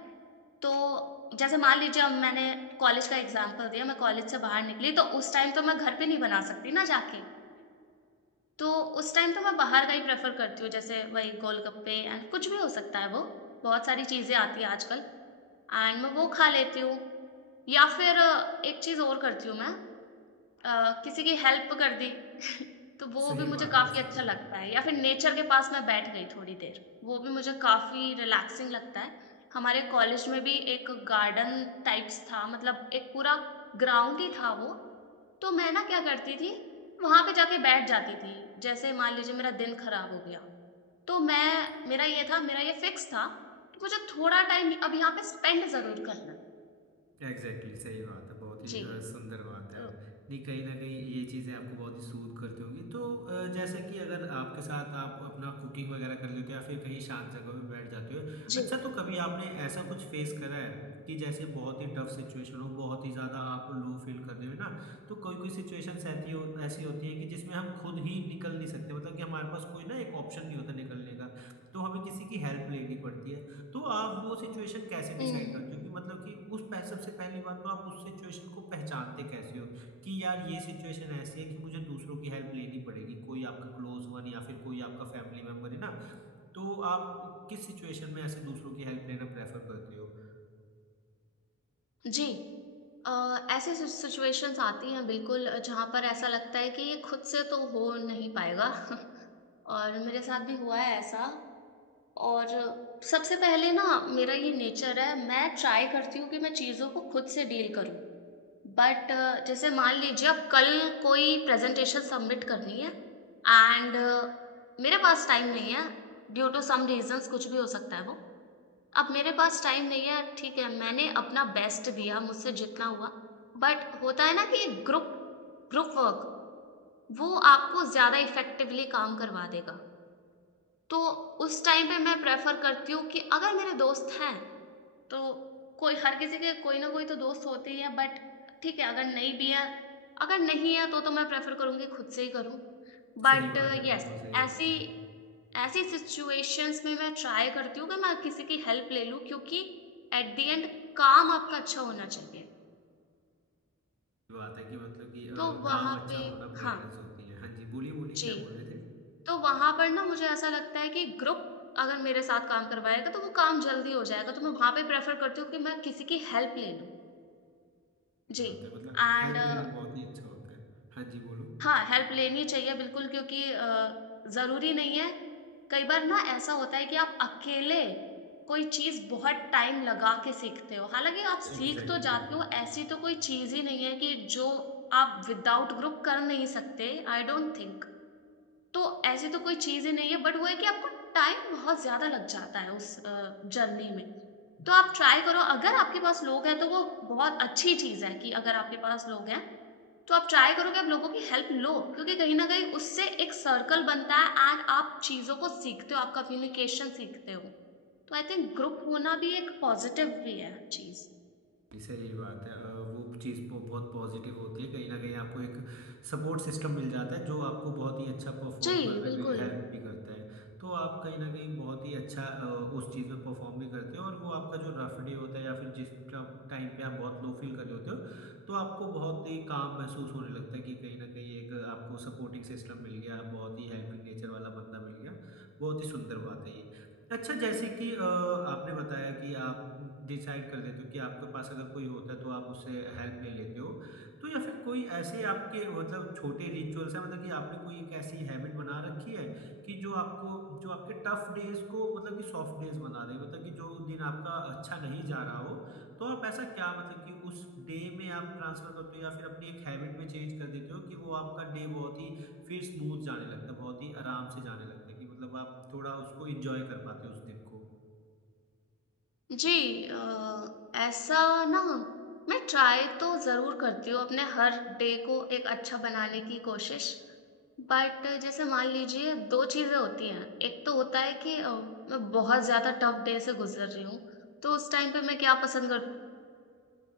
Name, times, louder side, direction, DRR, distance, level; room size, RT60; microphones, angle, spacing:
voice 1, 0.6-1.0 1.3-7.2 8.6-13.3 13.6-15.0 15.7-17.0 17.7-19.8 20.6-22.7 23.0-29.1 29.5-33.4 33.7-34.8 35.4-36.6 37.0-40.4 41.1-43.3 43.8-46.4 48.6-49.0 49.7-49.9 58.5-58.7 75.2-75.6 92.0-92.4 93.0-99.0 99.7-101.4 102.2-102.8 103.0-108.0 108.6-112.9 113.4-114.3 114.8-115.9 116.3-118.2 118.9-123.1 123.5-125.0 125.7-126.2 127.1-129.8 130.9-134.4 135.1-135.4 135.8-138.1 138.6-139.7 140.2-142.6 143.2-144.0 144.3-144.9 145.5-149.7 150.1-150.7 151.0-152.5 155.4-156.9 158.2-158.4 159.3-161.4 161.8-166.9 168.3-168.6 168.9-169.6 171.6-173.9 174.2-175.2 175.7-178.0 178.5-184.6 184.9-187.7 188.7-194.1 194.6-199.4 200.1-207.5 208.1-211.0 218.6-219.5 269.3-271.9 272.3-277.0 277.6-284.0 284.4-285.8, left 6 dB, 80° left, 13 dB, 0.6 m, -29 dB
voice 2, 23.2-24.1 47.2-60.8 61.1-86.1 86.5-90.1 143.3-144.8 154.3-158.8 168.4-170.6 170.9-171.5 181.4-182.3 211.7-267.6, right 2 dB, 70° right, 5 dB, 1.2 m, -39 dB
11.5 x 5.6 x 8.7 m, 2.2 s
head